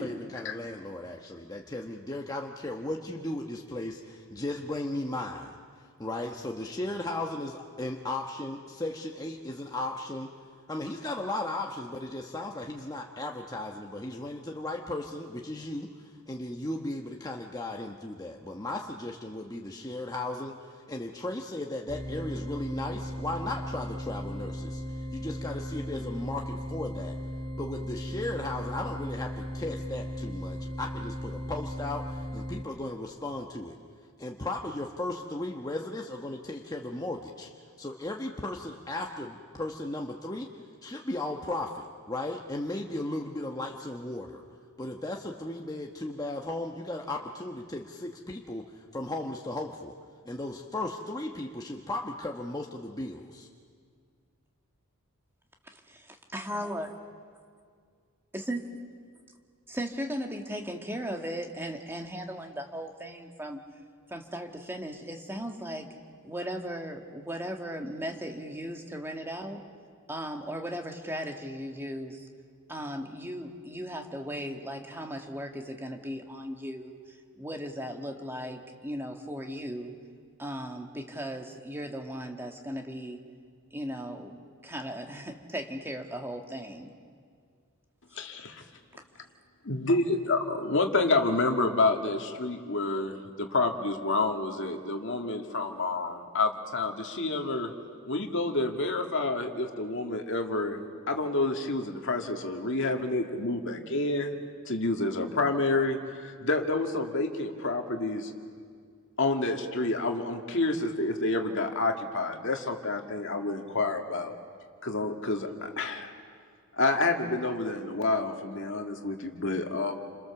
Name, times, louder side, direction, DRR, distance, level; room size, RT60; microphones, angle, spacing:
voice 1, 0.0-5.6 6.0-10.3 10.7-27.2 27.6-33.8 34.2-37.5 37.8-40.5 40.8-44.4 44.8-49.9 50.2-53.5, left 2 dB, 15° left, 1 dB, 1.1 m, -36 dB
sound 1, 21.9-32.6, equal, 30° right, 1.8 m, -37 dB
voice 2, 56.3-56.9 58.3-58.6 59.7-63.6 64.1-65.9 66.2-69.6 70.1-72.3 72.7-79.9 80.4-83.2 83.7-86.9 88.1-88.2, equal, 10° right, 3 dB, 1.8 m, -37 dB
voice 3, 88.1-88.6 89.6-97.7 98.0-104.4 104.7-108.3 109.2-114.4 114.8-116.1 116.8-119.9, left 2 dB, 55° left, 4 dB, 2.1 m, -29 dB
29.5 x 26.5 x 7.1 m, 2.1 s
head